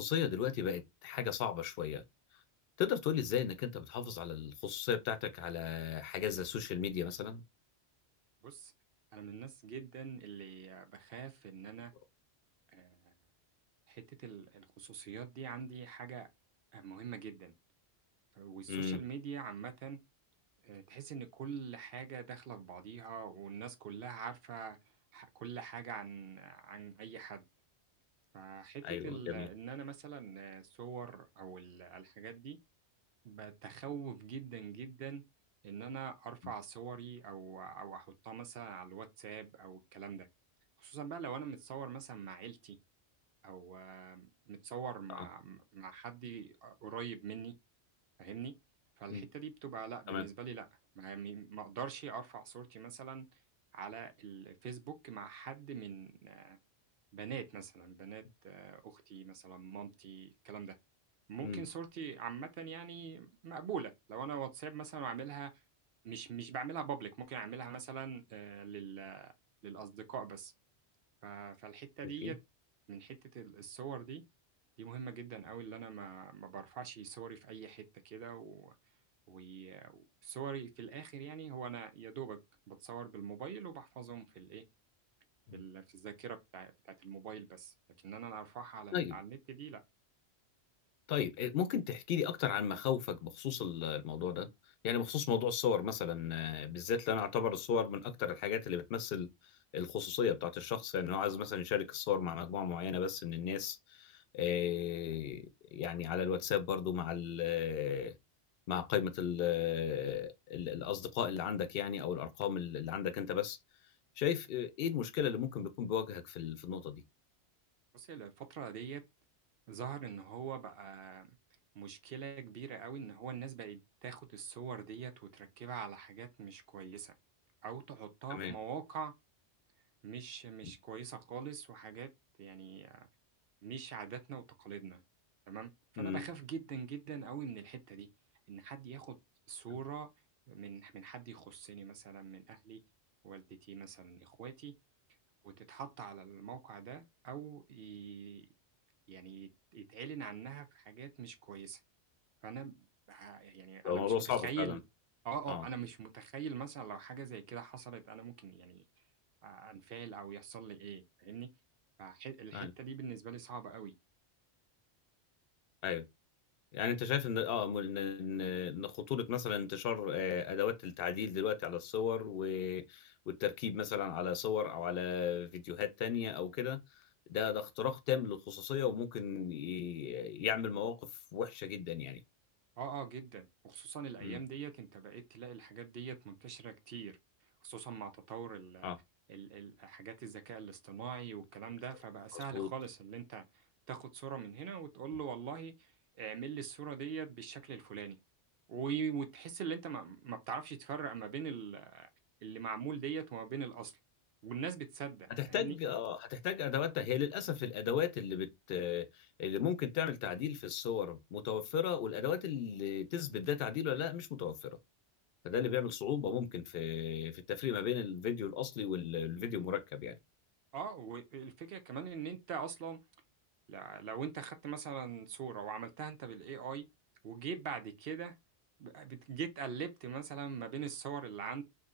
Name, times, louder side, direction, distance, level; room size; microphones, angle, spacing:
voice 1, 0.0-2.0 2.8-7.4 18.7-19.0 28.8-29.5 45.2-45.3 49.1-49.2 50.1-50.3 61.4-61.7 72.2-72.3 85.5-85.6 88.9-89.2 91.1-94.5 94.8-99.3 99.7-108.2 108.7-113.6 114.2-117.0 128.3-128.5 130.6-130.7 136.0-136.3 139.7-139.8 153.8-154.8 155.5-155.7 162.5-162.7 165.8-166.1 166.7-176.8 177.3-181.0 181.3-182.2 184.2-184.4 188.8-189.0 192.3-192.7 205.4-214.8 215.4-220.2, left 8 dB, 60° left, 0.7 m, -35 dB
voice 2, 9.1-11.9 12.7-13.1 13.9-16.3 16.7-17.5 18.4-20.0 20.6-24.8 25.1-27.4 28.3-32.6 33.2-35.2 35.6-40.3 40.8-42.8 43.4-47.5 48.2-48.5 49.0-50.6 51.0-53.3 53.7-56.6 57.1-60.8 61.3-65.5 66.0-69.3 69.6-70.5 71.2-72.4 72.9-74.2 74.8-78.7 79.3-82.4 82.7-84.6 85.5-87.7 88.0-89.8 117.9-119.0 119.7-121.3 121.8-127.1 127.6-129.1 130.0-132.1 132.4-133.1 133.6-135.0 135.5-138.1 138.5-139.2 139.5-140.1 140.5-142.8 143.2-144.7 145.4-148.5 149.1-151.8 152.4-154.8 155.2-158.8 159.4-161.5 162.0-163.9 182.8-187.2 187.6-188.9 189.3-193.4 193.9-195.9 196.2-198.2 198.7-202.1 202.4-203.9 204.4-205.8 220.7-223.0 223.7-226.9 227.2-228.4 228.8-231.6, right 7 dB, 60° right, 0.8 m, -44 dB
3.7 x 2.7 x 2.4 m
omnidirectional pair, 1.2 m